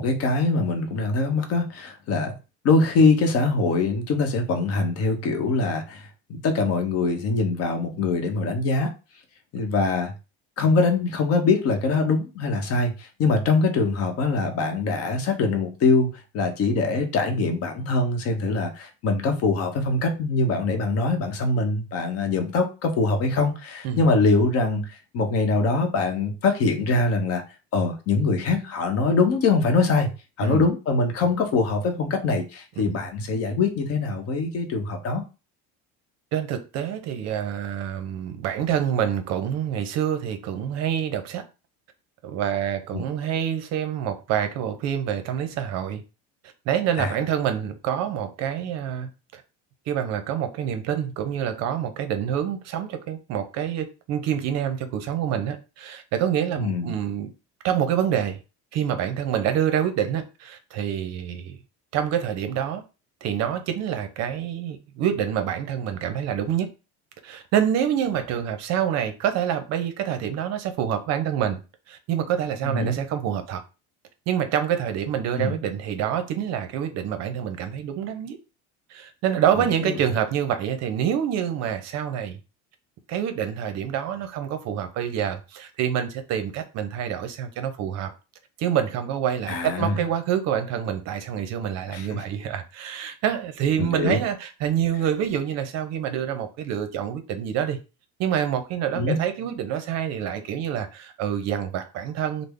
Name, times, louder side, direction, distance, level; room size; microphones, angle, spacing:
voice 1, 0.0-2.3 2.6-8.9 9.5-10.1 10.6-16.1 16.3-27.4 27.7-30.1 30.4-35.2 42.9-43.1 47.0-47.2 56.6-57.0 72.6-73.0 75.4-75.6 79.6-80.0 89.5-90.0 91.9-92.2 93.8-94.2 98.9-99.2, left 3 dB, 50° left, 0.8 m, -23 dB
voice 2, 36.3-41.4 42.2-46.0 46.7-49.4 49.9-57.3 57.6-58.4 58.7-61.6 61.9-62.8 63.2-66.7 67.2-71.6 71.9-73.6 74.3-78.4 78.9-82.4 83.1-88.1 88.6-97.8 98.2-102.5, right 9 dB, 55° right, 0.6 m, -27 dB
3.3 x 2.0 x 3.5 m
cardioid pair, 140°, 32 cm